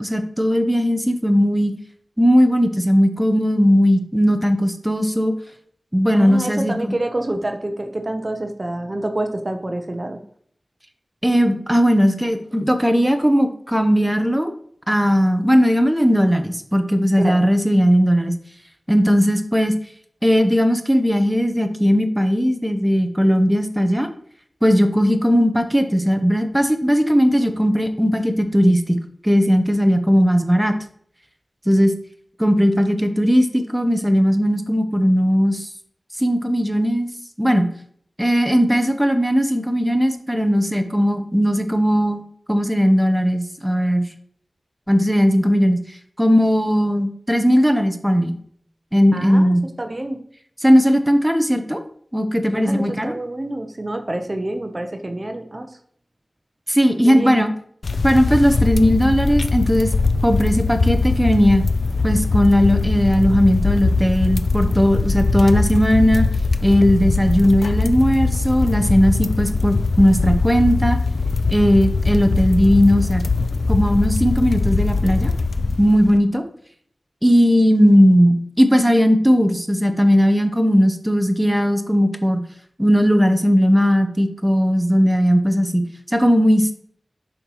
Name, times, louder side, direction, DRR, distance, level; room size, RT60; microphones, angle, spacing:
voice 1, 0.0-1.7 2.2-5.3 5.9-6.9 11.2-14.5 14.9-18.4 18.9-19.7 20.2-24.1 24.6-29.0 29.2-30.7 31.7-31.9 32.4-35.7 36.2-37.1 37.4-37.7 38.2-42.2 42.5-44.1 44.9-45.8 46.2-48.4 48.9-49.6 50.6-51.8 52.1-53.1 56.7-57.5 58.0-59.9 60.2-61.6 62.0-66.3 66.6-71.0 71.5-73.2 73.7-75.3 75.8-76.4 77.2-82.4 82.8-86.7, equal, 10° right, 7 dB, 0.8 m, -17 dB
voice 2, 6.1-10.2 17.2-17.4 49.1-50.2 52.6-55.7 57.0-57.4, right 1 dB, 40° right, 5 dB, 0.7 m, -27 dB
sound 1, 57.8-76.2, left 3 dB, 80° left, 0.4 m, -21 dB
7.0 x 5.4 x 3.0 m, 0.62 s
cardioid pair, 40°, 0 cm